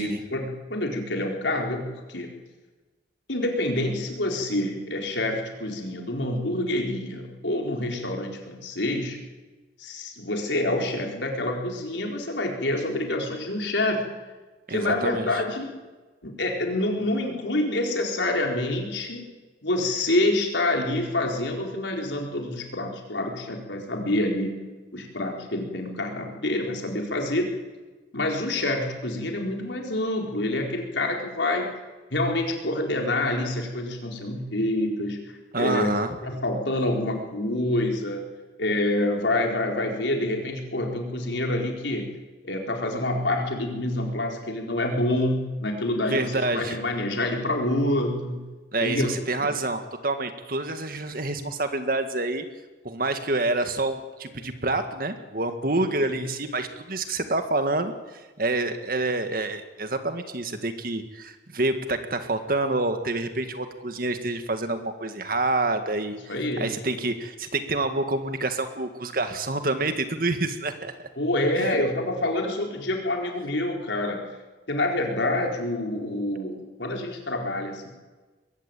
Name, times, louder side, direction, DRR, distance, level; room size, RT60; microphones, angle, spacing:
voice 1, 0.0-2.3 3.3-9.2 9.8-14.1 14.7-15.8 16.2-19.2 19.6-27.5 28.1-31.7 32.1-35.2 35.6-35.9 36.2-38.2 38.6-42.1 42.4-48.5 48.8-49.1 49.4-49.5 66.3-66.7 71.2-74.2 74.7-77.9, left 1 dB, 85° left, 1 dB, 4.3 m, -27 dB
voice 2, 14.7-15.3 35.5-36.2 46.1-46.8 48.7-52.4 52.8-70.9 71.5-71.8, right 2 dB, 50° right, 8 dB, 1.9 m, -27 dB
22.0 x 15.5 x 9.2 m, 1.2 s
head